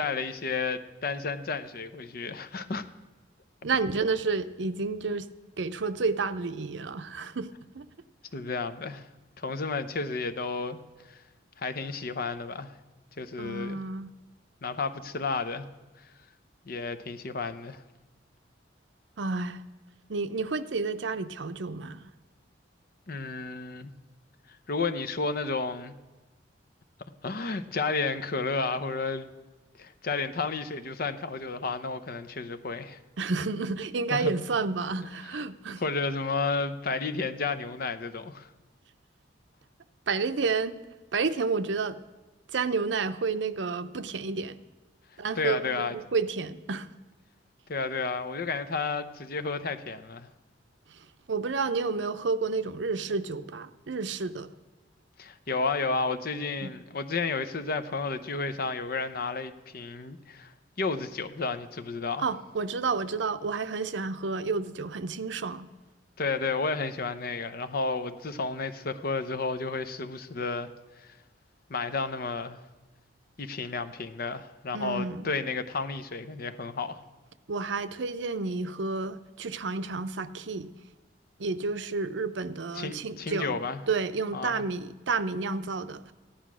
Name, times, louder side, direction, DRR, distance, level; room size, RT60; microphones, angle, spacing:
voice 1, 0.0-2.9 8.3-9.1 9.4-10.8 11.1-11.2 11.6-12.7 13.2-13.8 14.6-15.7 16.7-17.8 23.1-23.9 24.7-25.9 27.2-29.3 29.8-33.0 34.1-34.4 35.8-38.5 45.4-45.9 47.7-50.3 55.2-62.3 66.2-70.7 71.0-71.2 71.7-72.6 73.4-77.0 82.7-83.8 84.3-84.6, left 4 dB, 55° left, 11 dB, 0.8 m, -32 dB
voice 2, 3.6-5.3 5.6-7.9 13.4-14.1 19.2-19.6 20.1-22.1 33.2-35.8 40.1-40.8 41.1-42.0 42.5-44.6 45.2-46.9 50.9-54.5 56.6-56.7 62.2-65.7 74.7-75.4 77.5-80.7 81.4-83.6 83.9-86.1, right 4 dB, 75° right, 12 dB, 0.6 m, -30 dB
14.5 x 10.5 x 6.2 m, 1.2 s
head